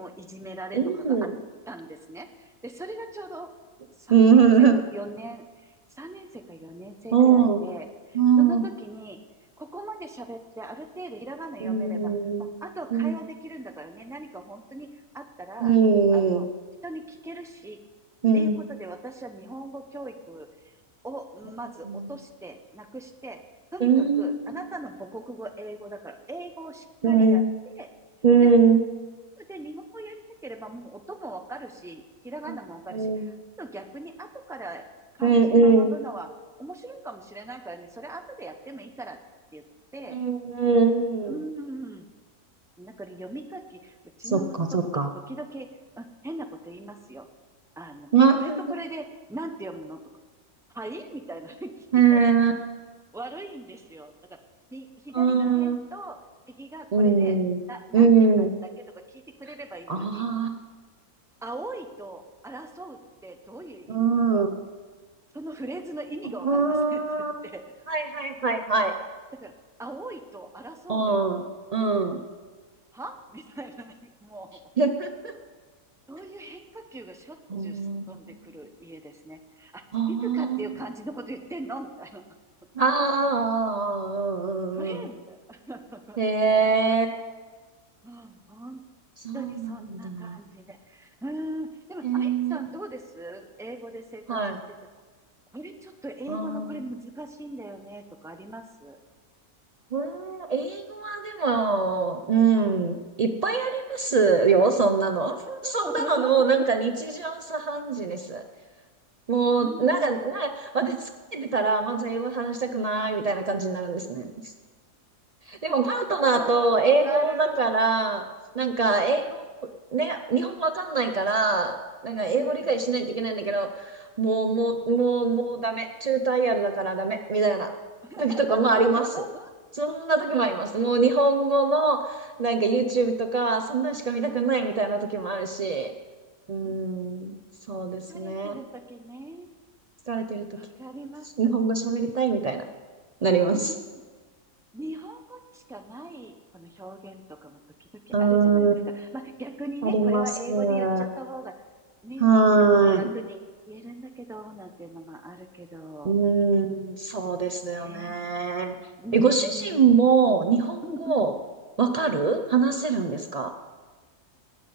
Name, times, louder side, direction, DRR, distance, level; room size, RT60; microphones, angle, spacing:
voice 1, 0.0-1.3 1.7-3.5 4.0-4.5 4.7-9.2 9.6-12.1 12.4-15.7 16.1-16.5 16.8-17.8 18.3-20.5 21.0-23.4 23.7-27.4 27.8-27.9 28.4-28.5 29.4-34.9 35.2-36.3 36.6-39.2 39.5-39.6 39.9-40.2 41.3-42.1 42.8-44.6 44.9-45.0 45.3-45.7 46.0-47.3 47.8-48.1 48.4-50.0 50.7-51.9 52.1-52.2 53.1-54.4 54.7-56.2 56.4-57.4 57.7-58.5 59.1-60.2 61.4-64.5 65.3-67.1 67.4-67.6 68.4-68.6 69.4-69.5 69.8-71.3 72.9-74.6 76.1-77.8 78.1-79.8 80.1-82.2 84.7-86.2 86.5-86.6 88.0-88.8 89.3-94.4 95.5-99.0 105.3-106.7 109.6-110.2 116.1-117.7 122.4-122.7 128.0-129.5 136.6-136.8 138.1-139.5 140.5-141.5 143.5-143.9 144.7-151.5 152.0-153.4 153.7-156.1 157.5-158.3 159.0-160.0 160.8-161.3, right 2 dB, 5° right, 5 dB, 0.5 m, -40 dB
voice 2, 0.7-1.4 4.1-4.8 7.1-7.6 8.1-8.7 11.6-12.5 12.9-13.2 15.6-16.5 18.2-18.6 21.9-22.1 23.8-24.6 27.0-27.4 28.2-28.8 32.9-33.3 35.2-35.9 40.1-41.4 44.3-45.1 48.1-48.6 51.9-52.7 55.1-55.8 56.9-57.6 57.9-58.6 59.9-60.6 63.9-64.6 66.4-67.3 67.9-68.9 70.9-71.4 71.7-72.2 74.8-75.3 77.5-78.4 79.9-80.6 82.7-85.1 86.2-87.2 89.2-90.4 92.0-92.6 94.3-94.6 96.3-96.8 99.9-105.4 105.6-108.4 109.3-114.3 115.5-118.2 118.5-119.4 119.9-121.8 122.0-127.7 128.2-129.2 129.7-135.9 136.5-137.4 137.7-138.6 140.1-140.4 141.4-142.6 143.2-143.7 148.1-148.9 149.8-151.1 152.2-153.1 156.0-158.8 159.1-161.3 161.8-163.5, right 5 dB, 90° right, 7 dB, 0.3 m, -23 dB
19.0 x 8.5 x 5.4 m, 1.4 s
omnidirectional pair, 1.6 m